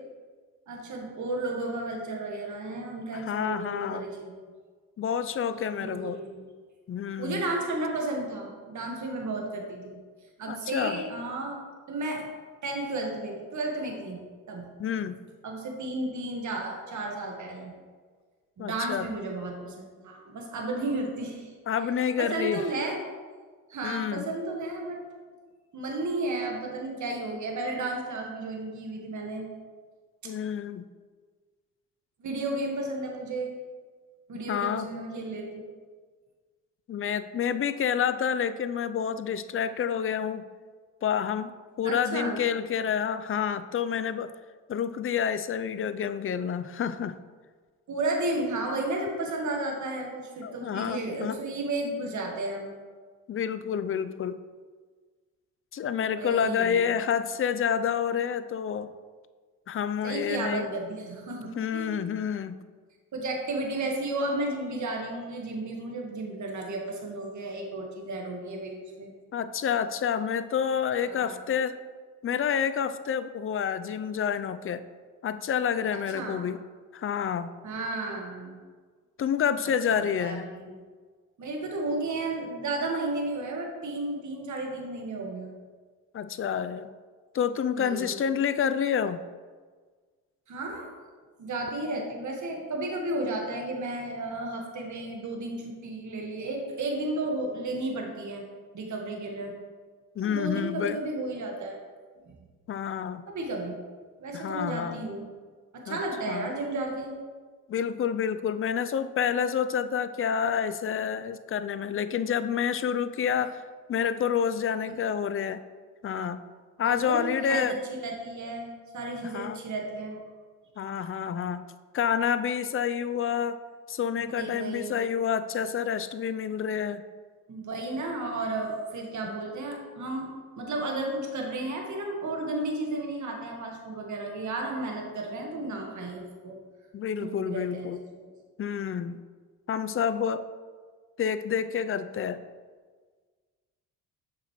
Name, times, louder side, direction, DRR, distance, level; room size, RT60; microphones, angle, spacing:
voice 1, 0.7-4.4 5.8-6.5 7.2-10.0 10.4-11.6 11.9-12.3 12.6-14.2 14.5-14.7 15.4-17.7 18.6-21.5 22.2-23.0 23.7-25.0 25.7-29.5 32.2-33.5 34.3-35.6 41.8-42.4 47.9-52.7 56.1-56.8 60.0-61.9 63.1-69.1 71.0-71.4 75.9-76.4 77.6-78.6 79.9-80.8 81.4-85.5 87.7-88.2 90.5-90.9 91.4-98.4 98.7-99.5 100.2-101.8 102.2-102.3 103.3-103.8 104.2-105.3 105.7-107.1 116.8-117.8 118.0-120.2 124.4-124.9 127.5-130.3 130.6-136.6 137.1-138.2, right 2 dB, 55° right, 1 dB, 1.6 m, -33 dB
voice 2, 3.1-4.0 5.0-6.2 6.9-7.4 10.5-11.0 14.8-15.2 18.6-19.1 21.7-22.6 23.8-24.3 30.2-30.8 34.5-34.9 36.9-40.4 41.0-41.5 41.8-44.3 44.7-47.2 50.4-51.4 53.3-54.4 55.7-58.9 59.7-60.6 61.6-62.5 69.3-71.7 72.2-74.8 75.2-76.6 76.9-77.5 79.2-80.5 86.1-86.9 87.3-89.2 100.2-101.0 102.7-103.2 104.3-105.0 105.9-106.0 106.3-106.5 107.7-113.6 113.9-115.6 116.0-116.4 116.8-117.8 119.3-119.6 120.8-121.6 121.9-123.6 123.9-127.0 129.3-129.4 136.9-138.0 138.6-139.2 139.7-140.5 141.2-142.4, left 8 dB, 35° left, 12 dB, 0.5 m, -28 dB
7.5 x 5.8 x 3.1 m, 1.5 s
supercardioid pair, 65°, 36 cm